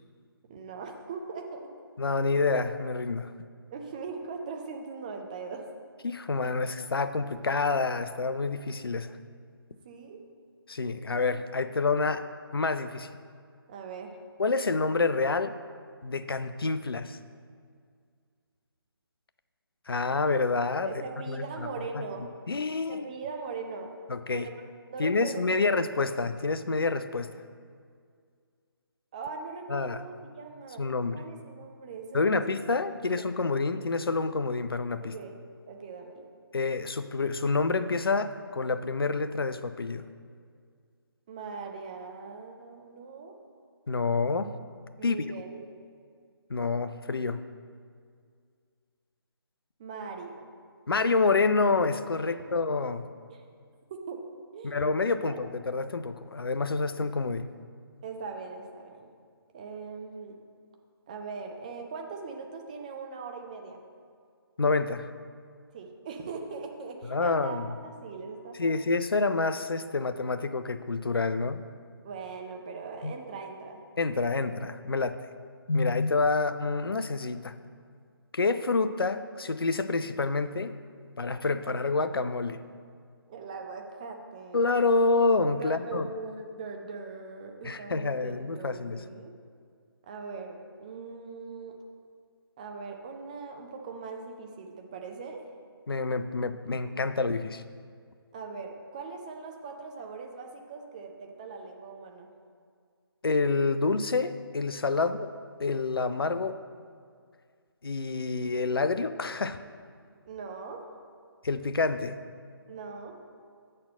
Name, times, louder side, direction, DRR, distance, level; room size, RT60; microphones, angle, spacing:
voice 1, 0.5-1.7 3.7-5.7 9.8-10.2 13.7-14.2 20.8-22.3 22.9-23.9 24.3-24.5 24.9-25.9 29.1-30.8 31.1-32.5 33.0-33.1 33.6-33.7 35.0-36.3 41.3-43.4 45.0-45.6 49.8-50.5 52.3-52.4 53.3-53.5 53.9-54.2 54.5-54.8 55.1-55.4 58.0-59.1 59.5-60.4 61.1-63.8 65.7-67.6 67.8-68.9 72.0-73.8 83.3-84.8 85.6-89.3 90.0-91.8 92.6-95.5 98.3-102.3 104.9-105.2 110.3-110.9 112.7-113.2, right 4 dB, 20° right, 3 dB, 0.5 m, -40 dB
voice 2, 2.0-3.3 6.0-9.1 10.7-12.2 12.5-13.2 14.4-15.6 16.0-17.2 19.9-21.7 21.9-22.0 22.5-23.0 24.1-24.5 25.0-27.3 29.7-30.0 30.8-31.2 32.1-35.2 36.5-40.0 43.9-44.5 45.0-45.3 46.5-47.4 50.9-53.0 54.6-57.5 64.6-65.1 67.1-67.7 68.6-71.6 73.0-73.1 74.0-75.2 75.7-77.5 78.3-80.7 81.2-82.6 84.5-86.1 87.6-89.0 95.9-97.6 103.2-105.3 105.6-106.6 107.8-109.6 111.4-112.2, left 3 dB, 70° left, 11 dB, 0.5 m, -28 dB
7.3 x 4.4 x 6.3 m, 2.1 s
figure-of-eight pair, 150°, 13 cm